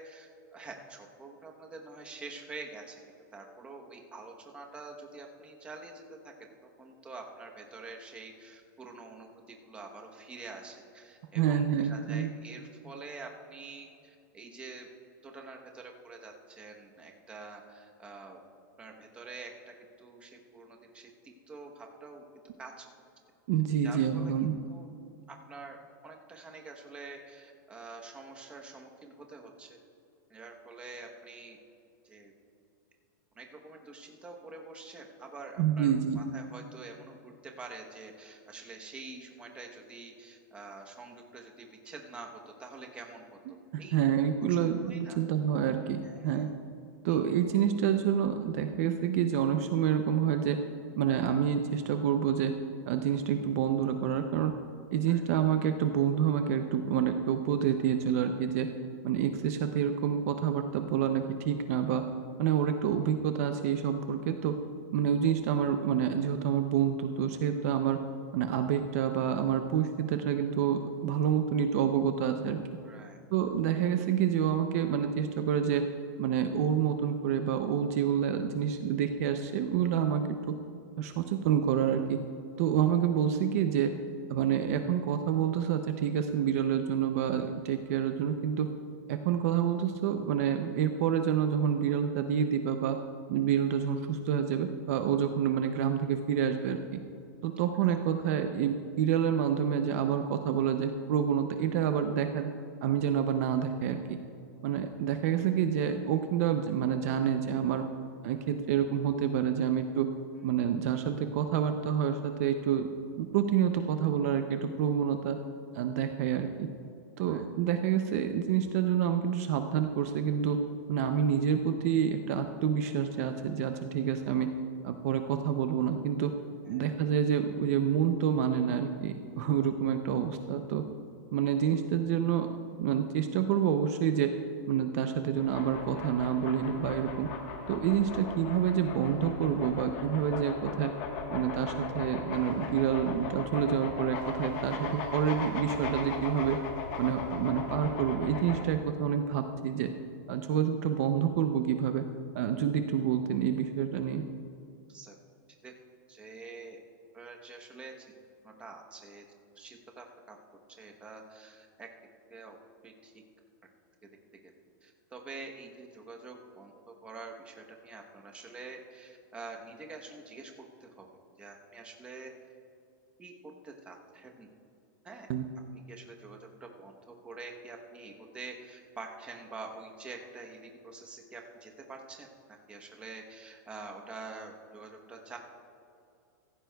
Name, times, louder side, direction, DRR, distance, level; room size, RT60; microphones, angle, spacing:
voice 1, 0.0-3.0 3.3-6.5 6.8-14.9 15.2-18.4 18.8-22.2 22.6-22.8 23.8-24.9 25.3-25.8 26.0-29.8 30.3-31.6 32.0-32.3 33.3-44.0 44.8-45.2 46.0-46.5 47.1-47.3 55.1-55.2 72.8-73.2 97.8-98.0 110.3-110.5 117.3-117.4 126.6-126.8 154.9-155.2 155.6-155.7 156.1-156.8 157.1-158.1 158.4-159.2 159.5-160.4 160.8-161.9 162.3-162.6 162.8-163.2 164.4-164.5 164.8-170.5 170.8-171.1 171.4-172.3 173.2-174.5 175.0-175.3 175.7-182.3 182.7-185.4, right 3 dB, 10° right, 1 dB, 0.9 m, -47 dB
voice 2, 11.4-12.3 23.5-24.6 35.6-36.2 43.7-46.5 47.0-50.6 51.0-52.5 52.9-54.5 54.9-58.7 59.0-62.0 62.4-64.6 64.9-68.0 68.3-72.6 73.3-75.8 76.2-80.5 81.0-82.2 82.6-83.9 84.3-88.7 89.1-93.0 93.3-97.0 97.4-102.5 102.8-104.2 104.6-107.8 108.2-110.1 110.4-112.9 113.2-115.4 115.7-116.7 117.2-120.6 120.9-124.5 124.8-126.3 126.7-130.8 131.3-132.5 132.8-134.3 134.7-137.3 137.7-140.9 141.3-146.6 147.0-149.9 150.3-152.0 152.3-154.2 175.3-175.5, right 9 dB, 45° right, 7 dB, 0.5 m, -28 dB
sound 1, 135.4-148.6, left 4 dB, 40° left, 1.3 m, -38 dB
15.5 x 15.0 x 2.3 m, 2.6 s
supercardioid pair, 165°, 11 cm